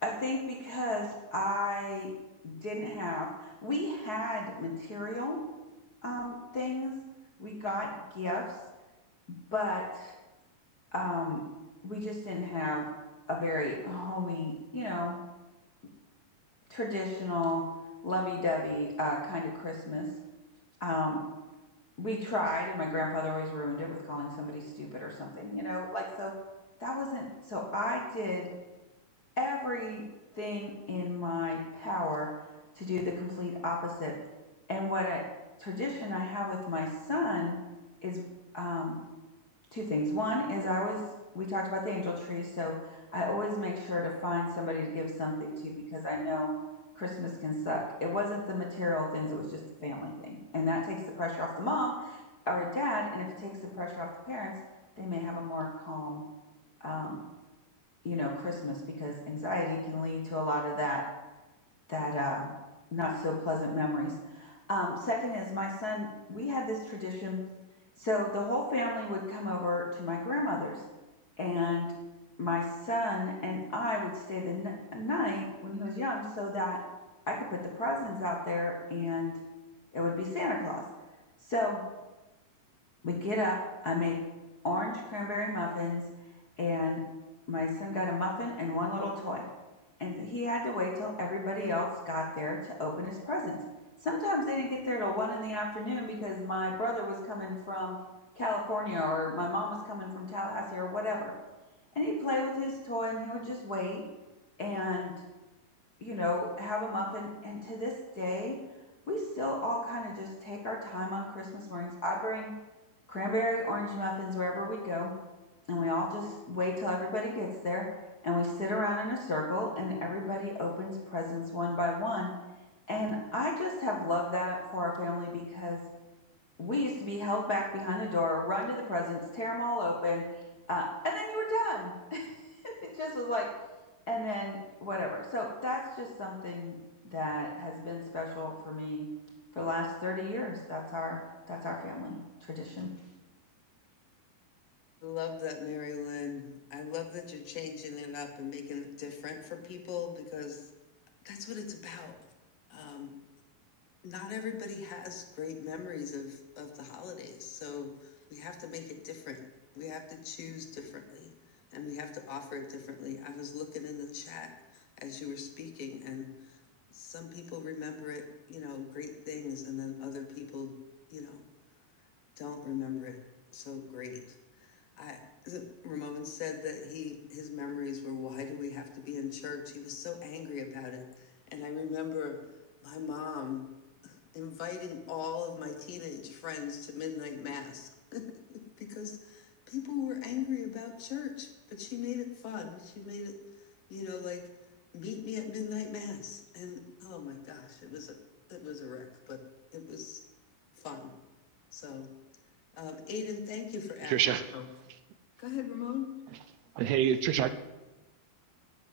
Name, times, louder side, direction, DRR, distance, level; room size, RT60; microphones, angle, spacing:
voice 1, 0.0-2.1 2.4-5.4 6.0-6.9 7.4-8.4 9.3-10.1 10.9-11.4 11.8-12.8 13.3-15.2 16.7-17.6 18.0-20.1 20.8-21.2 22.0-26.3 26.8-28.5 29.4-30.0 30.3-32.3 32.7-34.1 34.7-35.2 35.6-37.6 38.0-38.2 38.5-39.0 39.7-41.1 41.3-46.5 46.9-54.5 55.0-56.2 56.8-57.2 58.0-61.0 61.9-62.5 62.9-67.4 68.0-70.8 71.4-71.9 72.4-76.8 77.3-79.4 79.9-80.8 81.5-81.8 83.0-83.6 83.8-84.2 84.6-86.0 86.6-87.0 87.5-89.5 90.0-93.6 94.0-98.0 98.3-101.3 101.9-104.0 104.6-105.1 106.0-108.6 109.1-112.5 113.1-115.1 115.7-117.9 118.2-122.3 122.9-125.8 126.6-130.4 130.7-133.5 134.1-136.8 137.0-139.1 139.5-141.2 141.5-142.9, left 2 dB, 45° left, -1 dB, 1.3 m, -33 dB
voice 2, 145.0-150.7 151.3-152.2 152.7-153.2 154.0-159.4 159.8-161.3 161.7-166.6 166.9-170.7 171.1-171.4 172.4-173.2 173.5-182.4 182.8-183.7 184.0-194.4 194.9-198.2 198.5-199.4 199.7-200.2 200.8-201.1 201.7-202.1 202.7-204.1 204.5-204.7 205.4-206.1, left 8 dB, 70° left, 6 dB, 2.9 m, -40 dB
voice 3, 204.1-204.4 206.8-207.5, right 10 dB, 85° right, 12 dB, 2.8 m, -26 dB
11.5 x 9.4 x 9.2 m, 1.1 s
omnidirectional pair, 4.5 m